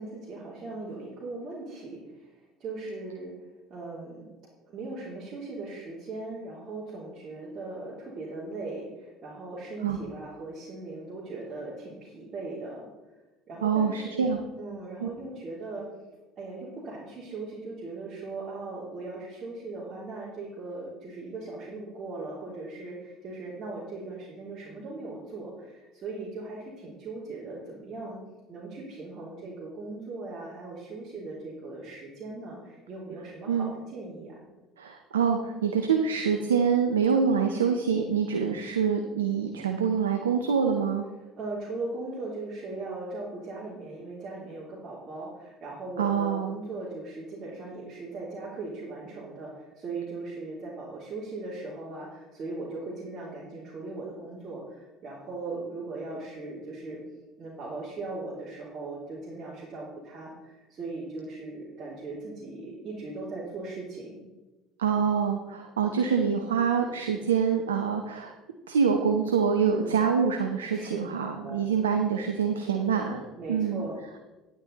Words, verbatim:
自己好像有一个问题，就是嗯，没有什么休息的时间，然后总觉得特别的累，然后身体哦，吧和心灵都觉得挺疲惫的。然后哦，但是是这样，嗯，然后又觉得，哎呀，又不敢去休息，就觉得说，啊，我要是休息的话，那这个就是一个小时又过了，或者是就是那我这段时间就什么都没有做，所以就还是挺纠结的，怎么样能去平衡这个工作呀，还有休息的这个时间呢？你有没有什么好嗯。的建议呀？哦，你的这个时间没有用来休息，你指的是你全部用来工作了吗？呃，除了工作就是要照顾家里面，因为家里面有个宝宝，然后我的哦，工作就是基本上也是在家可以去完成的，所以就是在宝宝休息的时候啊，所以我就会尽量赶紧处理我的工作，然后如果要是就是嗯宝宝需要我的时候，就尽量是照顾他，所以就是感觉自己一直都在做事情。哦，哦，就是你花时间，呃，既有工作又有家务上的事情哈，已经把你的时间填满。嗯。没错。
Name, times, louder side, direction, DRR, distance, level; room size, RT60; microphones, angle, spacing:
voice 1, 0.0-2.0 2.6-3.3 3.7-4.2 4.7-12.9 13.5-15.9 16.4-28.2 28.5-34.4 41.4-57.0 57.4-64.2 70.7-71.8 73.4-74.0, right 3 dB, 45° right, -7 dB, 3.2 m, -39 dB
voice 2, 13.6-14.4 15.0-15.1 33.5-33.7 34.8-41.0 46.0-46.5 64.8-68.3 68.7-73.9, right 6 dB, 85° right, 5 dB, 0.7 m, -26 dB
10.5 x 8.9 x 4.0 m, 1.1 s
hypercardioid pair, 65°, 0 cm